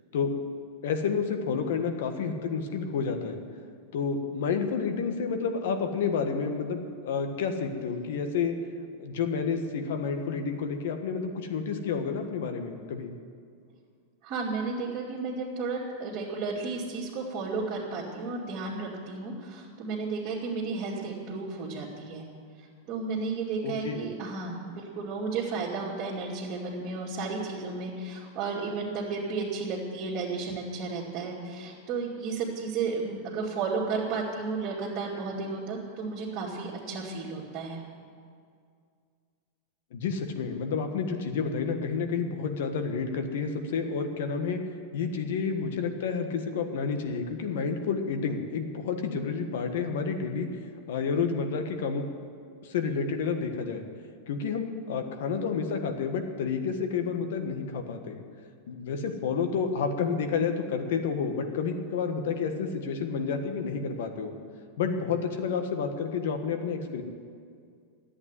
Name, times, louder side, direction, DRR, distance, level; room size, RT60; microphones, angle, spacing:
voice 1, 0.8-3.4 3.9-8.6 9.0-13.1 23.6-24.0 39.9-44.6 44.9-50.6 50.9-52.0 52.6-53.8 54.3-58.2 58.7-64.3 64.8-67.0, left 5 dB, 75° left, 6 dB, 1.5 m, -30 dB
voice 2, 14.2-22.2 22.9-37.8, right 4 dB, 40° right, -7 dB, 2.4 m, -33 dB
11.0 x 8.6 x 9.8 m, 2.2 s
supercardioid pair, 145°, 0 cm